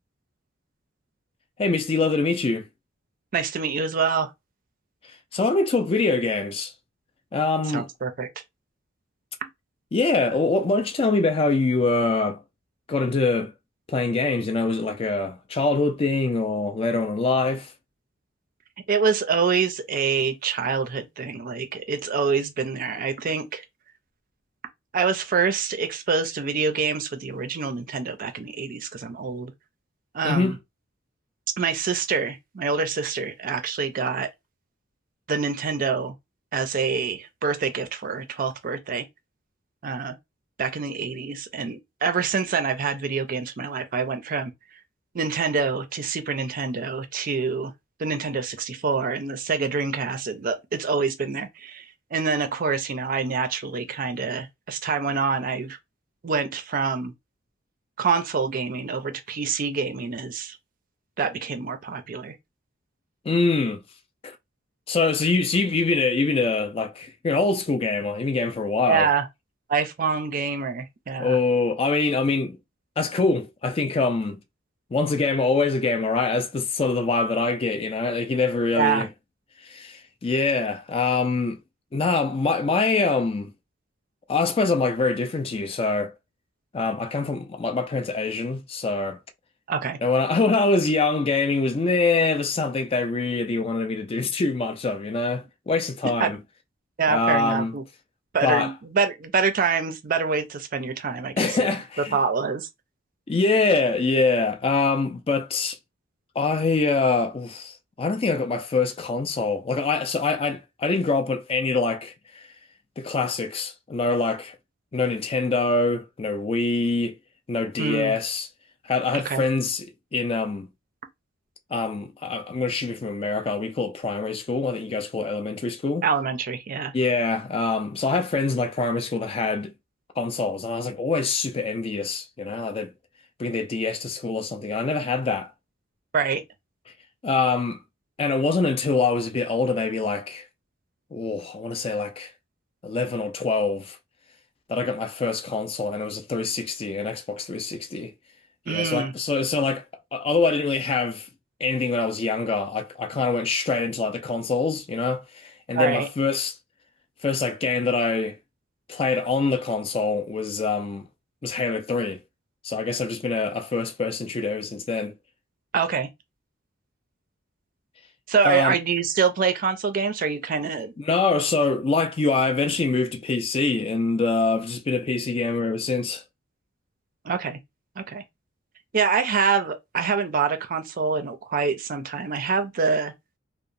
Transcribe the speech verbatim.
Hey, Misty, lovely to meet you. Nice to meet you as well. So, why don't we talk video games? Um, Sounds perfect. yeah, wh- why don't you tell me about how you uh got into playing games? You know, was it like a childhood thing or later on in life? It was always a childhood thing. Like, it's always been there. I think I was first exposed to video games with the original Nintendo back in the eighties because I'm old. hmm Um, my sister, my older sister, actually got the Nintendo as a birthday gift for her twelfth birthday uh, back in the eighties. And ever since then, I've had video games in my life. I went from Nintendo to Super Nintendo to the Nintendo sixty-four and the Sega Dreamcast. It, it's always been there. And then, of course, you know, I naturally kind of, as time went on, I went from console gaming over to P C gaming as that became more popular. Mm. So, so you, so you, you've been a, you've been a like you're an old school gamer. You've been gaming for a while. Yeah, lifelong gamer. Yeah. Oh, I mean, I mean, that's cool. I think um, once a gamer, always a gamer, right? That's the sort of the vibe that I get. You know, like you never Yeah. really. Yeah. Um. Nah. My my um. I suppose I'm like very different to you. So, um, I come from my, my parents are Asian. So, Okay. you know, when I when I was young, gaming was never something they really wanted me to do too much of. You know, waste of time. Yeah, fair enough. Um. Better, But better, better times, better ways to spend your time, I guess the thought was. yeah, yeah. Um. But I uh. oof, I don't think I got my first console. Like I so I I, I didn't grow up on any like the classics. No, like no Nintendo, no Wii, no Hmm. D S. Had I had Okay. friends in um um I, I'm gonna shoot you from America. We call it primary school. I think you guys call it elementary school. Elementary. Yeah. Yeah. Um. So I had friends in like primary school that had consoles, and I was like always super envious. You know, like they'd bring their D S to school or something. I never had that. Right. Um. And it wasn't until I was a bit older, maybe like oh, I want to say like eleven or twelve that I got my first console and it was a three sixty, an Xbox three sixty. Yeah, so like Mm. so so like although I didn't really have anything when I was younger, I I kind of went straight into like the consoles, you know? And then my Right. first first like game that I played on the console was um was Halo three. So I guess I've just been a, a first person shooter ever since then. Okay. So are, are Um do you still play console games? Or are you kind of no, so like you, I eventually moved to P C and uh, I've just been a P C gamer ever since. okay? Okay. Yeah, I have. I haven't bought a console in quite some time. I have the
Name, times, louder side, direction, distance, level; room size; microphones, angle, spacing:
voice 1, 1.6-2.7 5.0-6.7 7.3-7.9 9.9-12.4 12.9-13.5 13.9-17.7 30.2-30.6 63.2-63.8 64.2-64.4 64.9-69.1 71.2-72.6 73.0-74.4 74.9-79.1 79.6-81.6 81.9-83.5 84.3-86.1 86.7-89.2 90.0-96.4 97.1-97.8 98.4-98.7 101.4-102.2 103.3-105.8 106.4-112.5 113.0-114.6 114.9-117.2 117.5-118.5 118.8-120.7 121.7-126.1 126.9-129.7 130.2-132.9 133.4-135.5 137.2-137.8 138.2-140.5 141.1-142.3 142.8-144.0 144.7-148.1 148.7-149.9 150.1-151.3 151.6-156.6 157.2-158.4 158.9-161.1 161.4-162.2 162.6-165.2 168.4-168.8 171.0-176.2, left 3 dB, 30° left, 0.4 m, -24 dB
voice 2, 3.3-4.3 7.7-8.3 9.4-9.5 18.9-23.6 24.9-29.5 30.1-30.5 31.6-34.3 35.3-36.1 36.5-39.0 39.8-40.2 40.6-44.5 45.1-47.7 48.0-51.8 52.1-55.8 56.2-57.1 58.0-60.6 61.2-62.3 68.9-69.2 69.7-71.4 78.7-79.0 89.7-90.0 96.2-96.3 97.0-97.8 98.3-101.7 102.1-102.7 117.8-118.1 119.1-119.4 126.0-126.9 136.1-136.4 148.7-149.1 155.7-156.1 165.7-166.1 168.3-170.9 177.2-177.6 178.0-178.2 178.9-183.1, right 5 dB, 45° right, 0.4 m, -25 dB
2.8 x 2.0 x 2.5 m
head